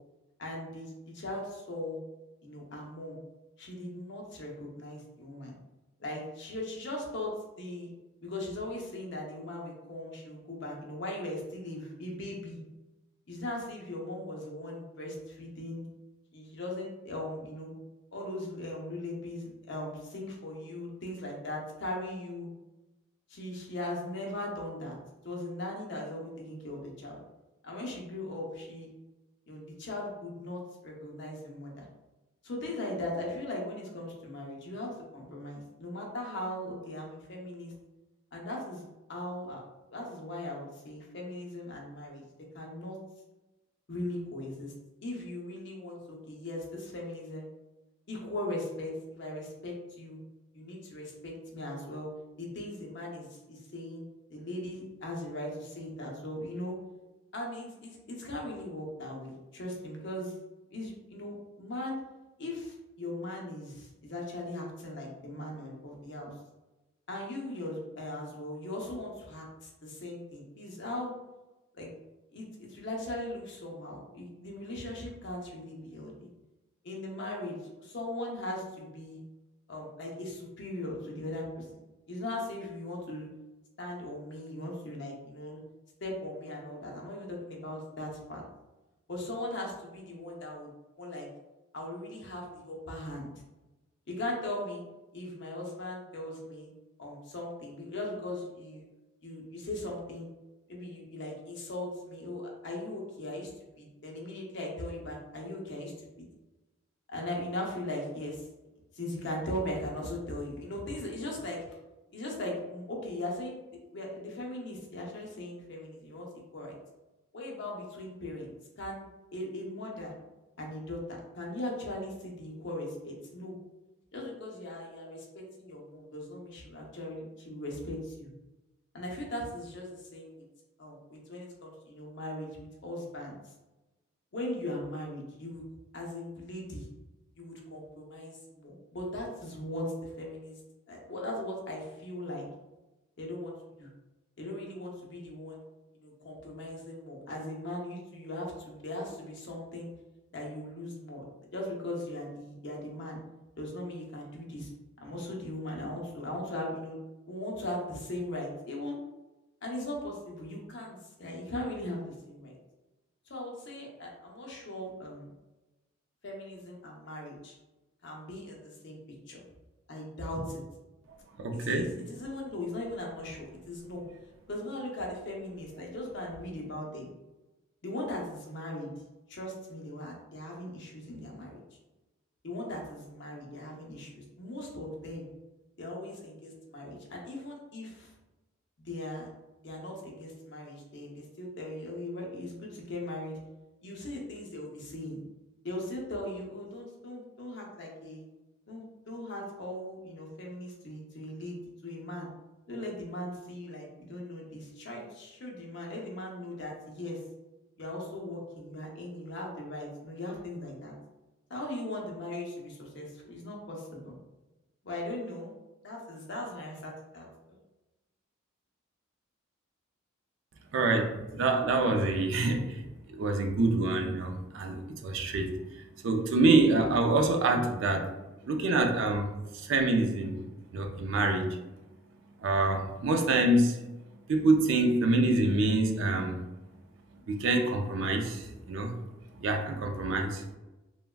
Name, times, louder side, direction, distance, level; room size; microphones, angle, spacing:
voice 1, 0.4-2.0 2.4-3.2 3.6-5.6 6.0-7.9 8.2-12.6 13.3-15.9 16.3-17.7 18.1-22.5 23.3-25.0 25.2-27.2 27.6-28.9 29.5-31.8 32.4-37.7 38.3-38.8 39.1-39.6 39.9-42.2 42.5-43.0 43.9-44.7 45.0-47.5 48.1-50.2 50.5-52.1 52.4-54.0 54.3-56.8 57.3-60.3 60.7-62.0 62.4-66.3 67.1-71.1 71.8-71.9 72.3-76.3 76.8-79.2 79.7-83.3 83.8-85.6 86.0-88.4 89.1-90.7 91.0-91.3 91.7-93.3 94.1-94.8 95.1-96.7 97.0-98.8 99.2-100.3 100.7-103.5 103.8-106.3 107.1-108.5 108.9-111.8 112.1-113.6 113.9-116.8 117.3-118.5 118.8-120.1 120.6-123.5 124.1-128.3 128.9-130.4 130.8-133.5 134.3-135.6 135.9-136.9 137.4-140.6 140.9-142.5 143.2-143.5 143.8-143.9 144.4-145.6 145.9-149.9 150.3-151.2 151.5-153.2 153.6-154.7 155.0-157.0 157.3-159.0 159.6-162.6 163.3-165.3 166.2-167.6 168.0-169.0 169.3-169.4 169.9-170.6 171.5-174.0 174.5-177.1 177.8-178.9 179.3-181.6 182.4-185.3 185.8-188.1 188.8-189.3 189.6-193.4 193.8-195.2 195.6-198.3 198.7-202.3 202.7-207.2 207.8-210.9 211.5-214.2 214.8-215.5 215.8-217.6, left 1 dB, 55° left, 0.6 m, -39 dB
voice 2, 171.4-171.9 220.7-222.6 223.1-225.5 226.0-228.1 228.4-229.4 229.7-230.3 230.7-231.6 232.4-233.8 234.3-236.4 237.3-239.0 239.4-240.4, right 2 dB, 65° right, 0.3 m, -26 dB
3.3 x 2.1 x 2.2 m
head